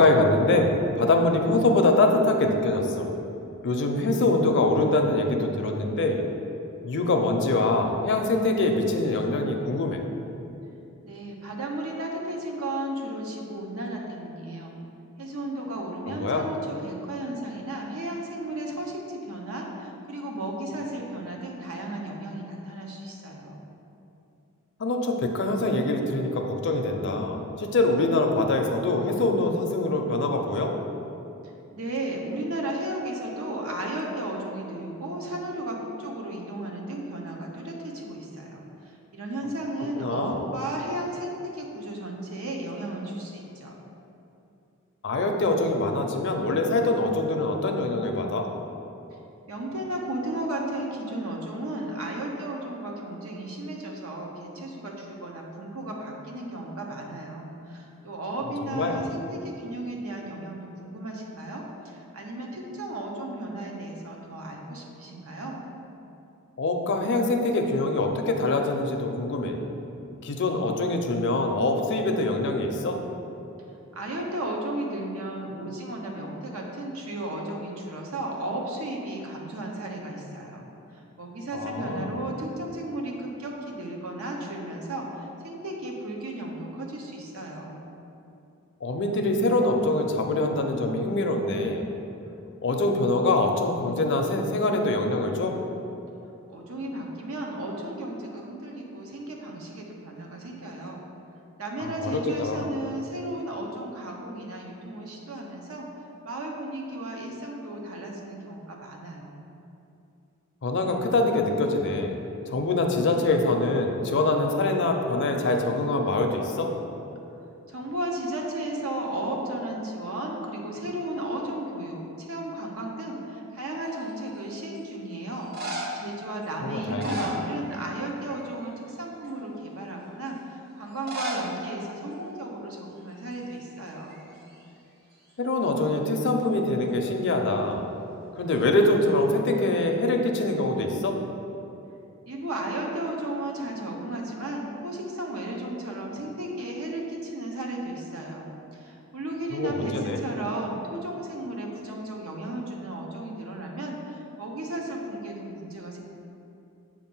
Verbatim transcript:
가까이 갔는데 바닷물이 평소보다 따뜻하게 느껴졌어. 요즘 해수 온도가 오른다는 얘기도 들었는데 이유가 뭔지와 해양 생태계에 미치는 영향이 궁금해. 네, 바닷물이 따뜻해진 건 주로 지구 온난화 때문이에요. 해수 온도가 그런 오르면 거야? 자동차 백화 현상이나 해양 생물의 서식지 변화, 그리고 먹이 사슬 변화 등 다양한 영향이 나타날 수 있어요. 산호초 백화 현상 얘기를 들으니까 걱정이 된다. 실제로 우리나라 바다에서도 해수 온도 상승으로 변화가 보여? 네, 우리나라 해역에서도 아열대 어종이 늘고 산호류가 북쪽으로 이동하는 등 변화가 뚜렷해지고 있어요. 이런 현상은 그렇구나. 어업과 해양 생태계 구조 전체에 영향을 줄 수 있죠. 아열대 어종이 많아지면 원래 살던 어종들은 어떤 영향을 받아? 명태나 고등어 같은 기존 어종은 아열대 어종과 경쟁이 심해져서 개체수가 줄거나 분포가 바뀌는 경우가 많아요. 또 아, 어업이나 정말? 생태계 균형에 대한 영향도 궁금하신가요? 아니면 특정 어종 변화에 대해서 더 알고 싶으신가요? 어업과 해양 생태계 균형이 어떻게 달라지는지도 궁금해. 기존 어종이 줄면 어업 수입에도 영향이 있어? 아열대 어종이 늘면 오징어나 명태 같은 주요 어종이 줄어서 어업 수입이 감소한 사례가 있어요. 먹이사슬 변화로 아, 특정 생물이 급격히 늘거나 줄면서 생태계 불균형도 커질 수 있어요. 어민들이 새로운 업종을 잡으려 한다는 점이 흥미롭네. 어종 변화가 어촌 경제나 생- 생활에도 영향을 줘? 어종이 바뀌면 어촌 경제가 흔들리고 생계 방식에도 변화가 생겨요. 아, 남해나 그러겠다. 제주에서는 새로운 어종 가공이나 유통을 시도하면서 마을 분위기와 일상도 달라지는 경우가 많아요. 변화가 크다는 게 느껴지네. 정부나 지자체에서는 지원하는 사례나 변화에 잘 적응한 마을도 있어? 정부와 지자체에서 어업 전환 지원, 그리고 새로운 어종 교육, 체험 관광 등 다양한 정책을 시행 중이에요. 제주와 정말 남해 일부 다행이다. 마을은 아열대 어종을 특산품으로 개발하거나 관광과 연계해서 성공적으로 적응한 사례도 있어요. 새로운 어종이 특산품이 되는 게 신기하다. 그런데 외래종처럼 생태계에 해를 끼치는 경우도 있어? 일부 아열대 어종은 잘 적응하지만 포식성 외래종처럼 생태계에 해를 끼치는 사례도 있어요. 그런 거 블루길이나 문제네. 베스처럼 토종 생물에 부정적 영향을 주는 어종이 늘어나면 먹이사슬 붕괴 등 문제가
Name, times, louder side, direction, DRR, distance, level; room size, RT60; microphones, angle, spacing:
voice 1, 0.0-3.1 3.6-6.2 6.8-10.0 16.1-16.5 24.8-30.7 40.0-40.4 45.0-48.5 58.6-59.0 66.6-69.6 70.2-73.0 81.5-82.2 88.8-91.9 92.6-95.5 101.8-102.7 110.6-112.2 112.5-116.7 126.6-127.3 135.4-137.8 138.4-141.1 149.5-150.2, left 2 dB, 55° left, 4 dB, 0.5 m, -24 dB
voice 2, 11.0-14.7 15.2-23.6 31.7-43.7 49.5-65.6 73.9-80.6 80.9-87.8 96.5-101.0 101.6-105.9 106.2-109.3 117.7-134.2 142.3-148.5 148.7-156.0, right 1 dB, 75° right, 0 dB, 0.8 m, -34 dB
sound 1, 123.9-124.4 125.3-126.1 126.8-128.0 128.3-128.7 129.2-129.3 130.9-131.5 131.8-131.9 132.1-132.2 132.9-133.1 133.4-134.6 138.6-139.2, right 1 dB, 45° right, 0.7 m, -35 dB
7.3 x 2.5 x 5.4 m, 2.7 s
head